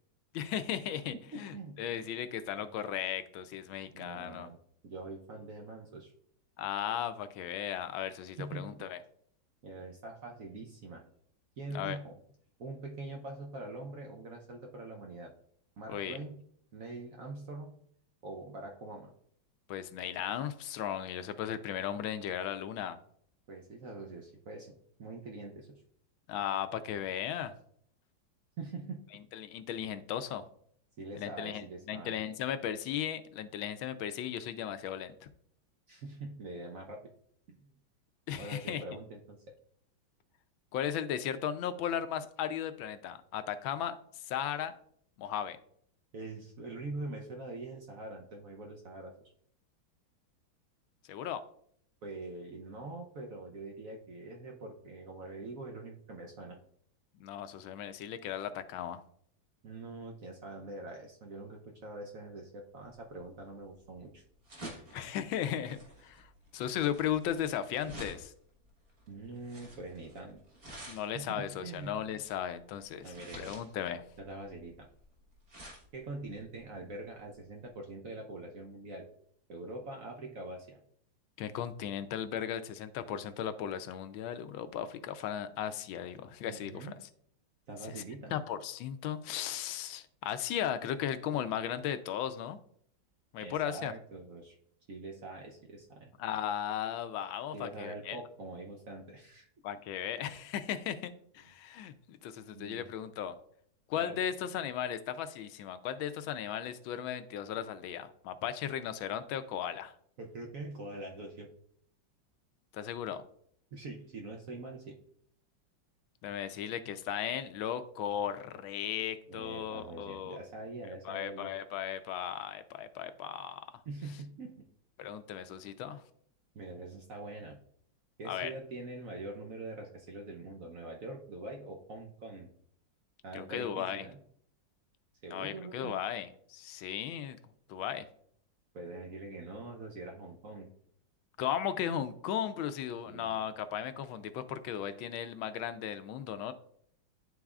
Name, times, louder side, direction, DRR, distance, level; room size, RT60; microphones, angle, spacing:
voice 1, 0.3-4.5 6.6-9.0 11.7-12.0 15.9-16.2 19.7-23.0 26.3-27.5 29.3-30.4 31.2-35.3 38.3-38.8 40.7-44.7 45.2-45.6 51.1-51.4 57.2-59.0 64.9-68.3 70.9-74.0 81.4-86.9 88.3-92.6 93.3-93.9 96.2-98.2 99.6-103.3 103.9-109.9 112.7-113.2 116.2-120.4 121.0-123.8 125.0-126.0 128.2-128.5 133.3-134.1 135.3-137.4 137.7-138.1 141.4-146.5, left 9 dB, 85° left, 10 dB, 1.4 m, -36 dB
voice 2, 1.1-1.8 2.6-2.7 3.9-4.6 4.8-6.1 8.4-8.7 9.6-11.0 11.6-12.1 12.6-15.3 15.8-16.4 16.7-17.8 18.2-19.1 23.5-24.7 25.0-25.8 28.6-29.0 31.0-32.2 35.9-37.1 37.5-37.8 38.4-39.4 46.1-49.1 52.0-56.6 59.6-64.2 69.1-70.4 71.1-72.0 73.0-73.6 74.2-74.9 75.9-79.1 79.5-80.8 86.5-87.0 87.7-88.3 93.4-94.6 94.9-96.1 97.5-99.5 100.2-100.4 102.5-102.8 104.0-104.2 110.2-111.5 113.7-115.0 119.3-121.5 123.9-124.6 126.5-127.6 128.2-132.5 133.2-134.2 135.2-136.0 138.7-140.7 143.1-143.4, right 2 dB, 60° right, 1 dB, 0.9 m, -44 dB
sound 1, 62.9-77.7, right 1 dB, 30° right, 1.4 m, -51 dB
11.0 x 4.0 x 2.4 m, 0.65 s
omnidirectional pair, 2.1 m